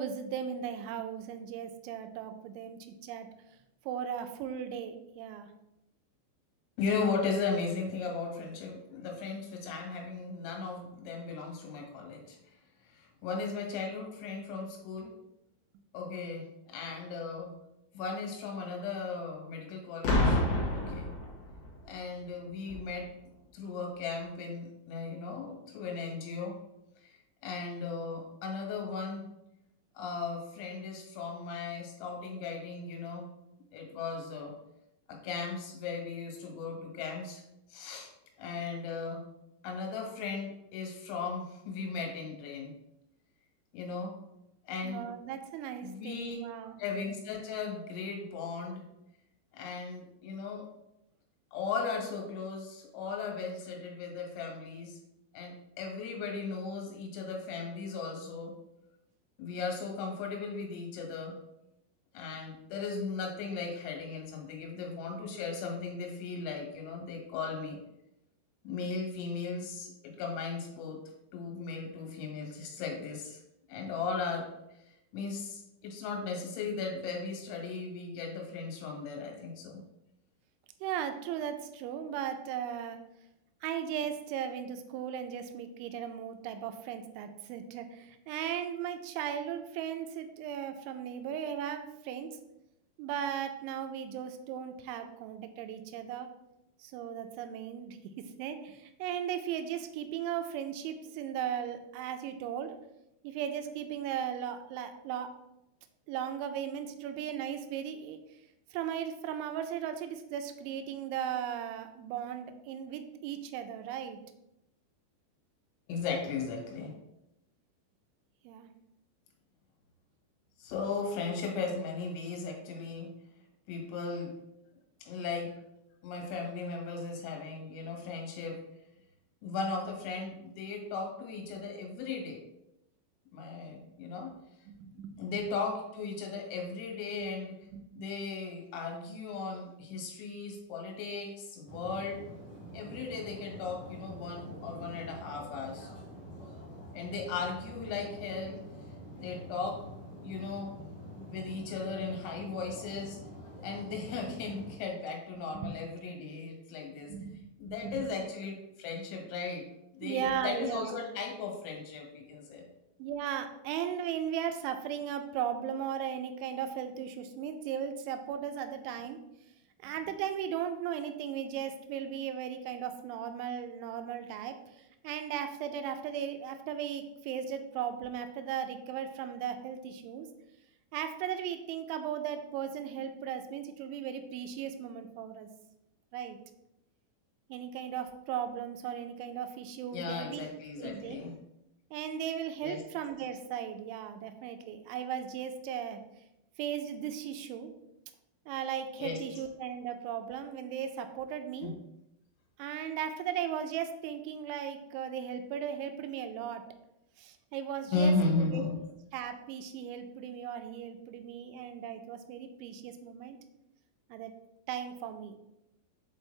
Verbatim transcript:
visit them in their house and just uh, talk with them, chit chat for a full day. Yeah. You know what is the amazing thing about friendship? The friends which I'm having, none of them belongs to my college. One is my childhood friend from school, okay, and uh, one is from another medical college, okay, and uh, we met through a camp in, uh, you know, through an N G O, and uh, another one uh, friend is from my scouting guiding, you know, it was uh, a camps where we used to go to camps, and uh, another friend is from we met in train, you know, and Wow, that's a nice thing. we Wow. having such a great bond, and you know, all are so close, all are well settled with their families, and everybody knows each other families also. We are so comfortable with each other, and there is nothing like hiding in something. If they want to share something, they feel like, you know, they call me. Male, females, it combines both, two male, two females, just like this. And all are, means it's not necessary that where we study, we get the friends from there, I think so. Yeah, true, that's true. But uh, I just uh, went to school and just make created a more type of friends. That's it. And my childhood friends it, uh, from neighborhood, I have friends, but now we just don't have contacted each other. So that's the main reason. And if you're just keeping our friendships in the, as you told, if you're just keeping the lo- lo- lo- longer way means it will be a nice very from our from our side also it is just creating the bond in with each other, right? Exactly, exactly. Yeah. So, friendship has many ways actually. People like my family members is having, you know, friendship. One of the friend, they talk to each other every day. My, you know, they talk to each other every day and they argue on histories, politics, world. Every day they can talk, you know, one or one and a half hours. And they argue like hell. They talk, you know, with each other in high voices, and they again get back to normal every day. It's like this. That is actually friendship, right? They Yeah, that is also yeah. a type of friendship, we can say. Yeah, and when we are suffering a problem or any kind of health issues, means they will support us at the time. At the time, we don't know anything. We just will be a very kind of normal, normal type. And after that, after they, after we faced that problem, after the recovered from the health issues, after that we think about that person helped us. Means it will be very precious moment for us, right? Any kind of problems or any kind of issues we Yeah, have been exactly, facing exactly. and they will help Yes. from their side. Yeah, definitely. I was just uh, faced this issue uh, like health issues Yes. and the problem when they supported me, and after that I was just thinking like uh, they helped helped me a lot. I was just very Mm-hmm. happy she helped me or he helped me, and uh, it was very precious moment at that time for me.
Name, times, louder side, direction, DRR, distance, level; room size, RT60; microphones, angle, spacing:
voice 1, 0.0-3.3 3.9-5.5 44.8-46.8 80.8-83.0 83.6-92.4 93.0-96.3 96.8-102.8 103.2-105.3 106.1-108.2 108.7-114.2 118.4-118.7 134.7-135.4 137.7-138.1 155.5-155.7 157.1-157.4 157.8-158.0 160.0-160.9 163.0-169.2 169.8-180.3 180.9-185.5 186.1-186.4 187.5-190.4 190.8-191.2 191.9-196.0 196.6-197.7 198.5-201.8 202.6-206.6 207.2-208.6 209.1-213.4 214.1-214.3 214.7-215.4, right 9 dB, 85° right, 7 dB, 2.8 m, -37 dB
voice 2, 6.8-12.4 12.8-15.2 15.9-17.5 17.9-20.4 20.7-21.1 21.8-23.1 23.5-26.6 27.0-29.3 30.0-33.3 33.7-34.5 35.1-37.4 37.7-38.1 38.4-39.3 39.6-42.7 43.7-44.1 44.7-45.1 45.8-46.4 46.8-48.9 49.5-50.7 51.5-55.0 55.3-58.5 59.4-61.4 62.1-67.8 68.7-71.0 71.3-73.4 73.7-74.5 74.8-79.9 115.9-117.0 120.6-123.1 123.7-124.4 125.0-125.5 126.0-128.6 129.4-132.4 133.3-134.3 135.2-137.5 138.0-142.2 142.7-145.9 146.9-148.6 149.1-149.8 150.2-150.7 151.2-153.2 153.6-157.1 157.6-159.7 159.9-162.7 189.9-191.3 192.6-192.8 199.0-199.2 201.6-201.8 207.9-208.8, left 4 dB, 90° left, 1 dB, 4.0 m, -36 dB
Boom, 20.0-21.8 22.7-22.9, left 1 dB, 65° left, 2.6 m, -28 dB
sound 1, 141.6-154.8, equal, 35° left, 1.7 m, -46 dB
8.0 x 4.4 x 3.3 m, 0.85 s
omnidirectional pair, 5.8 m